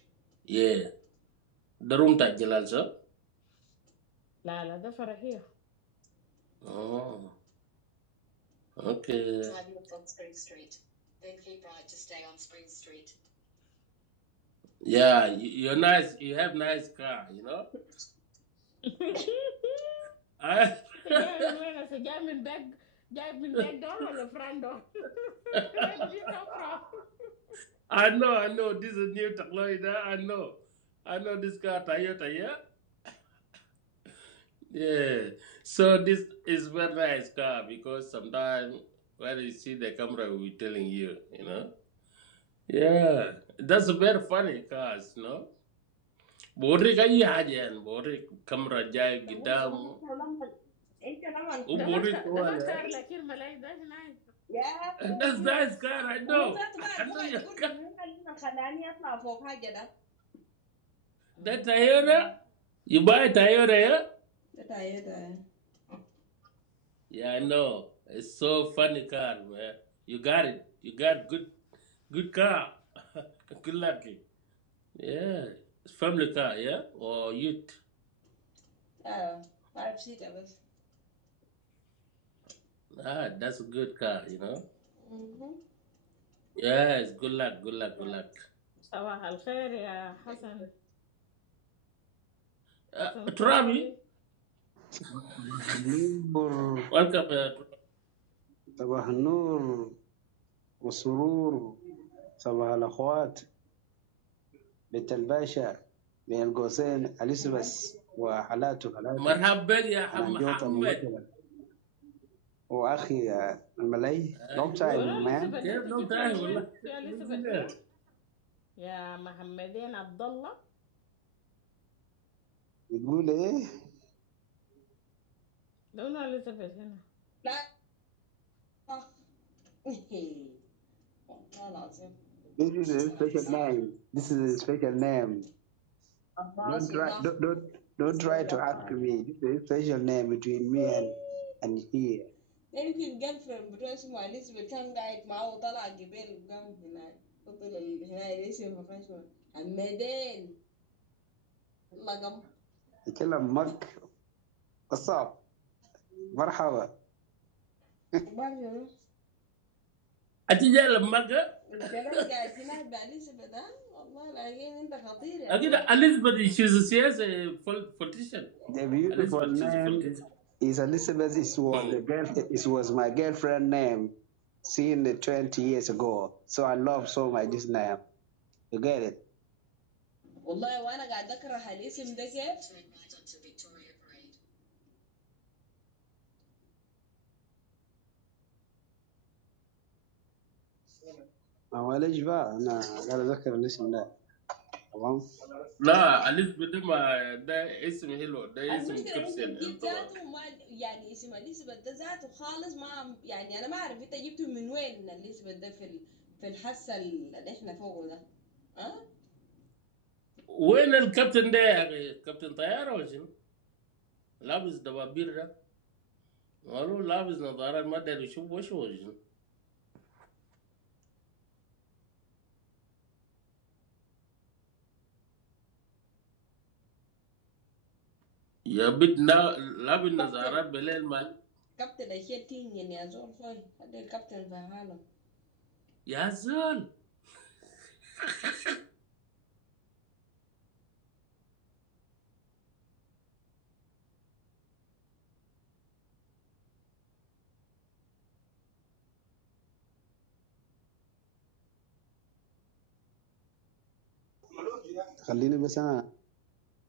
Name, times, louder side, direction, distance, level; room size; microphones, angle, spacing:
voice 1, 0.5-0.9 1.8-2.9 6.6-7.3 8.8-9.5 14.8-17.6 20.4-21.5 23.5-23.7 25.5-26.8 27.9-30.5 31.1-32.6 34.2-34.3 34.7-38.8 39.2-41.7 42.7-45.5 46.6-48.2 48.5-49.9 51.7-52.8 55.0-56.6 57.2-57.7 61.4-62.3 62.9-64.0 67.1-67.8 68.1-69.7 70.1-70.6 70.8-71.4 72.1-72.7 73.2-73.3 73.5-74.2 75.0-75.5 76.0-77.5 83.0-84.6 86.6-88.2 92.9-93.1 93.4-93.8 95.0-96.0 96.9-97.5 109.2-111.0 114.5-115.0 115.6-116.6 117.0-117.7 160.5-161.5 161.8-162.3 165.5-168.5 169.1-170.2 171.7-171.9 195.8-199.0 199.4-199.5 199.9-200.0 210.5-213.3 214.4-215.5 216.7-219.1 228.7-231.3 236.1-236.8 238.0-238.8, right 7 dB, 75° right, 1.8 m, -27 dB
voice 2, 4.4-5.5 18.8-20.1 21.1-27.6 51.7-54.2 55.1-55.7 61.4-62.1 88.9-90.7 93.0-93.9 114.9-117.7 118.8-120.6 125.9-127.0, left 11 dB, 85° left, 1.7 m, -38 dB
voice 3, 9.4-10.7 11.2-13.0 19.1-19.3 49.3-50.5 51.0-52.1 52.8-52.9 54.5-55.2 56.3-59.9 64.5-65.4 65.9-66.0 79.0-79.5 79.7-80.6 85.0-85.6 88.0-88.3 90.3-90.7 107.4-107.9 127.4-127.7 128.9-129.1 129.8-130.6 131.3-133.7 134.5-134.6 136.4-137.3 138.3-139.1 140.8-141.7 142.7-147.2 147.5-149.2 149.5-150.5 151.9-152.4 153.7-153.8 158.3-158.9 161.7-165.8 180.2-184.3 198.7-208.3 208.7-209.2 209.5-209.6 210.4-210.5 230.2-230.6 231.8-235.0, equal, 50° left, 0.9 m, -39 dB
voice 4, 94.8-96.9 98.7-99.9 100.8-103.5 104.9-105.8 106.3-109.3 110.1-111.2 111.5-111.7 112.0-112.1 112.7-115.6 116.5-116.6 122.9-123.9 132.6-135.5 136.7-141.1 141.6-142.3 151.9-152.0 153.1-153.8 154.9-155.3 156.1-156.9 158.1-158.2 168.6-170.3 170.6-174.1 174.6-178.0 178.7-179.1 191.0-191.3 191.7-194.1 194.5-194.6 194.9-195.7 254.5-256.0, right 16 dB, 90° right, 2.2 m, -30 dB
8.1 x 3.9 x 6.3 m
omnidirectional pair, 3.8 m